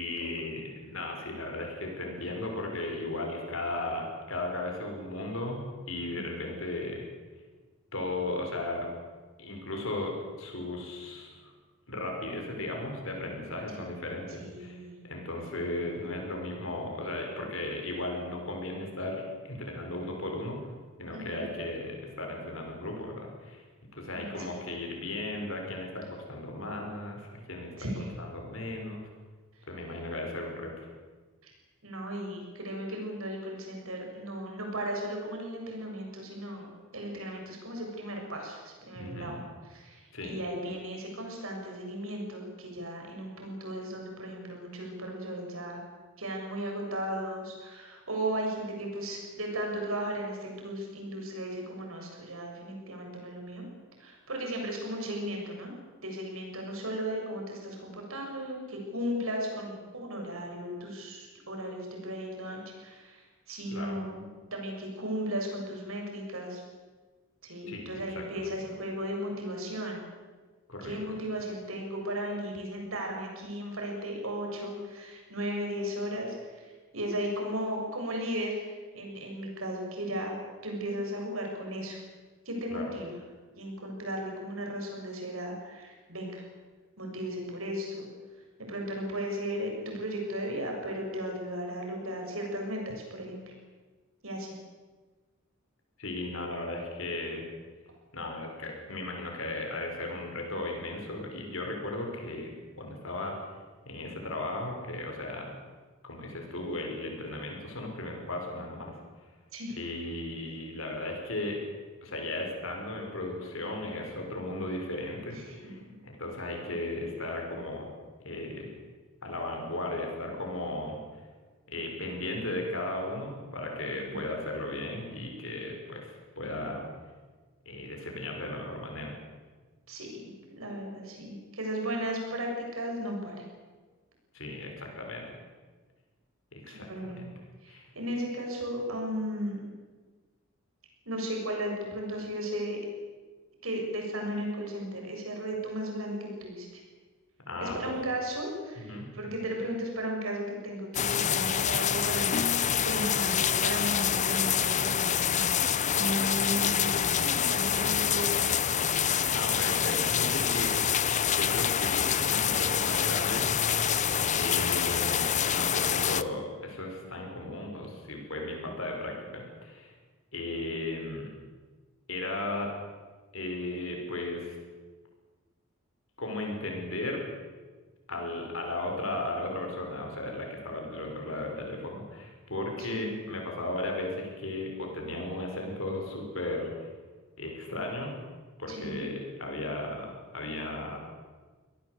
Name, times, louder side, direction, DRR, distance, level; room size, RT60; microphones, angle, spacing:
voice 1, 0.0-7.0 7.9-8.9 9.4-11.5 11.9-14.8 15.0-20.6 21.0-23.6 23.9-29.0 29.7-30.9 38.9-39.4 40.1-40.3 63.7-64.0 67.7-68.5 70.7-71.0 82.7-82.9 96.0-97.4 98.1-103.4 103.9-105.5 106.0-109.0 109.8-111.6 112.0-117.9 118.2-118.7 119.2-121.0 121.7-126.8 127.7-129.1 134.3-135.2 136.6-137.3 137.7-137.8 147.5-147.8 148.8-149.1 159.3-160.7 161.3-163.5 164.3-169.9 170.3-171.3 172.1-172.7 173.3-174.6 176.2-177.3 178.1-186.7 187.4-188.2 188.6-191.0, left 2 dB, 70° left, 2 dB, 5.9 m, -36 dB
voice 2, 14.4-15.0 21.1-21.5 24.1-24.6 27.8-28.1 31.4-31.5 31.8-39.4 39.6-45.8 46.2-53.6 54.0-55.7 56.0-66.6 67.4-70.0 70.8-80.3 80.6-82.0 82.5-83.2 83.5-86.4 87.0-88.1 88.6-93.4 94.2-94.6 109.5-109.8 115.3-115.9 124.1-124.2 129.9-133.4 136.7-137.2 137.6-139.6 141.1-142.8 143.6-146.8 147.6-152.5 152.8-158.5 182.8-183.1 188.7-189.1, equal, 80° right, 1 dB, 7.4 m, -36 dB
sound 1, 150.9-166.2, left 9 dB, 35° left, 0.6 m, -26 dB
25.0 x 17.5 x 8.3 m, 1.3 s
head